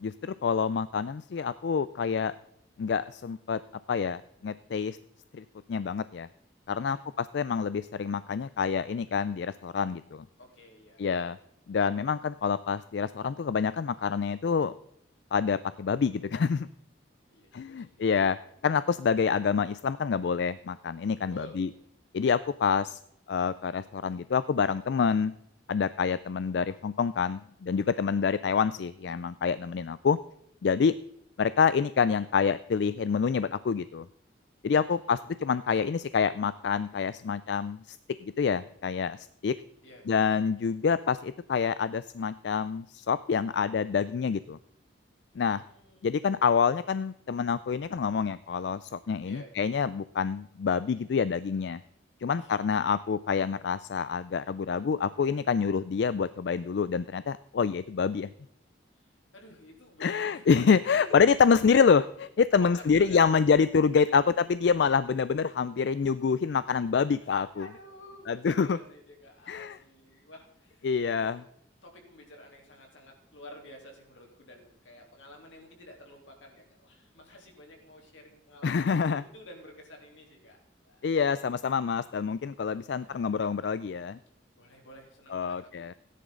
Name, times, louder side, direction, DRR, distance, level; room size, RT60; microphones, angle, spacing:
voice 1, 0.0-2.3 2.8-3.6 3.9-5.0 5.3-6.3 6.7-10.3 11.0-11.4 11.7-14.7 15.3-16.7 17.5-18.4 18.6-21.7 22.1-23.0 23.3-25.3 25.7-30.2 30.6-30.9 31.4-34.1 34.6-38.0 38.2-39.5 40.1-44.6 45.4-45.6 46.0-51.8 52.2-58.3 60.0-62.0 62.4-67.7 68.3-68.8 69.5-69.8 70.8-71.4 78.6-79.2 81.0-84.2 85.3-85.9, left 6 dB, 65° left, 15 dB, 0.4 m, -27 dB
voice 2, 6.7-7.0 10.4-11.1 17.3-18.2 21.2-21.6 34.7-35.6 39.8-40.1 45.3-46.5 49.2-49.5 52.3-52.6 58.9-60.4 61.0-61.2 62.6-63.4 67.2-71.4 71.8-81.4 81.8-82.0 83.0-83.5 84.6-85.8, left 1 dB, 85° left, 1 dB, 3.2 m, -51 dB
17.0 x 10.0 x 3.8 m, 0.75 s
head